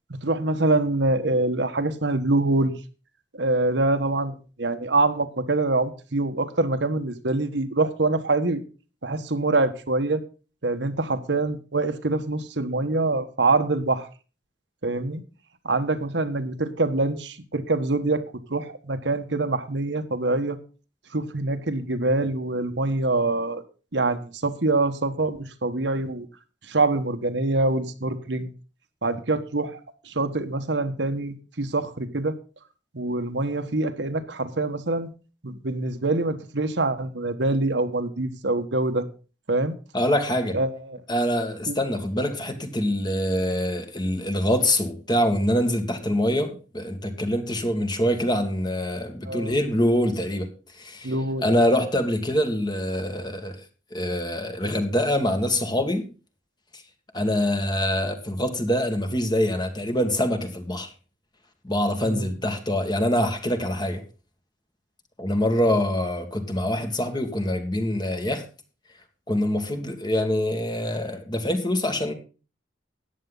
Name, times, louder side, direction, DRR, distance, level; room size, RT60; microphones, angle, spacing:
voice 1, 0.1-2.7 3.3-8.6 9.0-10.2 10.6-14.1 14.8-15.2 15.6-18.2 18.5-20.6 21.1-23.6 23.9-26.3 26.7-28.5 29.0-29.8 30.1-32.4 32.9-35.1 35.4-39.1 39.5-39.7 40.5-41.0 41.7-41.8 49.2-49.5 51.0-51.6 62.0-62.3, right 2 dB, 75° right, 8 dB, 1.4 m, -25 dB
voice 2, 39.9-40.6 41.1-50.5 50.8-51.1 51.4-53.6 53.9-56.1 57.1-60.9 61.6-64.0 65.2-68.4 69.3-72.1, left 1 dB, 25° left, 6 dB, 1.9 m, -24 dB
14.0 x 9.8 x 3.9 m, 0.35 s
head